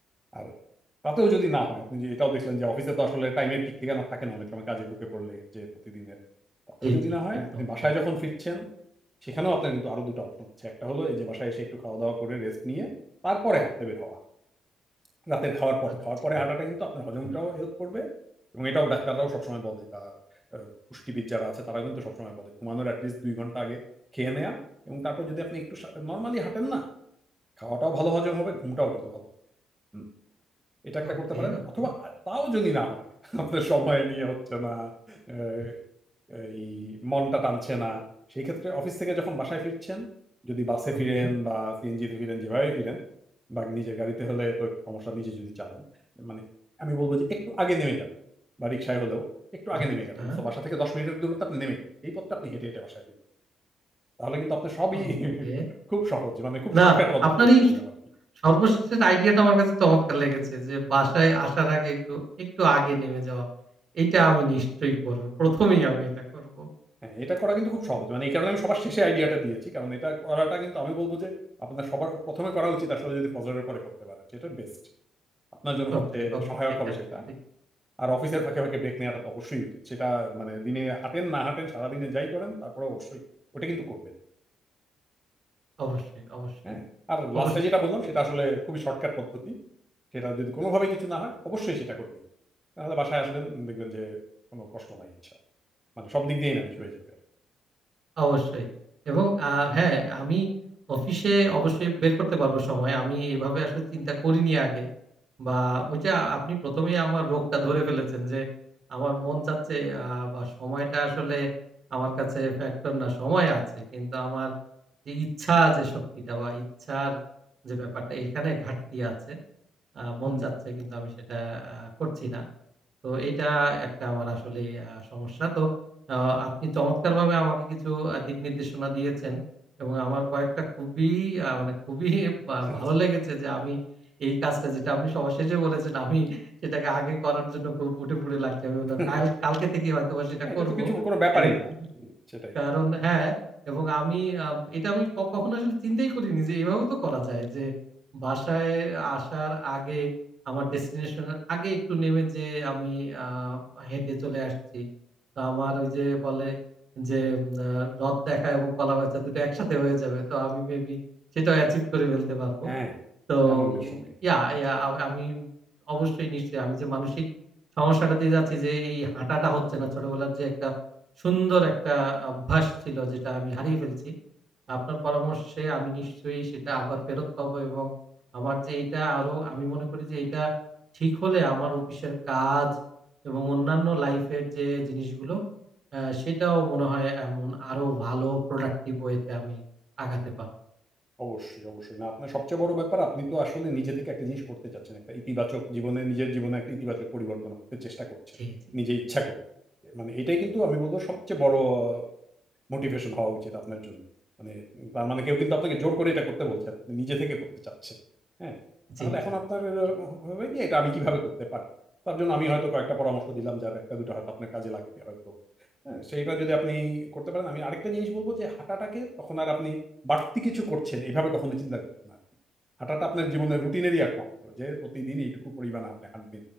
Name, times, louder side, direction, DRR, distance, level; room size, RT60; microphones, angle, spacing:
voice 1, 1.0-4.9 5.1-6.2 6.8-8.7 9.2-12.9 13.2-14.2 15.3-18.1 18.5-20.2 20.5-23.8 24.1-24.6 24.9-26.8 27.6-29.2 29.9-30.0 30.8-35.8 36.3-38.0 38.3-40.1 40.4-43.0 43.5-45.8 46.2-46.4 46.8-48.1 48.6-49.2 49.5-52.9 54.2-55.5 55.9-57.5 67.0-71.3 71.6-74.2 74.4-74.7 75.6-77.2 78.0-83.2 83.5-84.0 86.6-89.6 90.1-92.2 92.8-94.2 94.5-95.1 96.0-96.9 120.2-120.5 132.7-132.8 139.0-139.2 140.4-141.6 142.0-142.6 162.6-163.0 163.4-163.9 191.2-194.6 194.9-198.1 198.7-199.4 199.8-202.1 202.7-204.0 204.4-206.6 206.9-207.9 208.4-208.6 209.0-211.6 212.1-215.3 215.9-219.8 220.0-221.8 222.8-226.4, right 1 dB, 10° right, 1 dB, 1.7 m, -29 dB
voice 2, 31.0-31.9 41.2-41.3 49.7-49.8 50.2-50.4 54.9-55.1 55.4-55.6 56.7-56.9 57.4-57.7 58.4-63.4 63.9-66.7 75.9-76.4 85.8-86.7 87.3-87.5 98.2-98.6 99.1-100.5 100.9-104.9 105.4-108.4 108.9-111.5 111.9-114.5 115.1-115.9 116.3-117.2 117.6-119.4 119.9-122.4 123.0-125.7 126.1-129.4 129.8-130.5 130.8-133.8 134.2-140.9 141.3-141.5 142.5-143.3 143.7-147.7 148.2-150.1 150.5-154.8 155.4-156.5 157.0-161.0 161.3-162.7 163.3-165.5 165.9-167.2 167.8-170.7 171.2-174.1 174.7-177.9 178.3-180.5 181.0-182.7 183.2-185.4 185.9-189.6 190.0-190.5 198.4-198.5 209.0-209.1, right 3 dB, 50° right, 1 dB, 4.9 m, -26 dB
15.5 x 10.0 x 2.2 m, 0.73 s
cardioid pair, 90°, 0 cm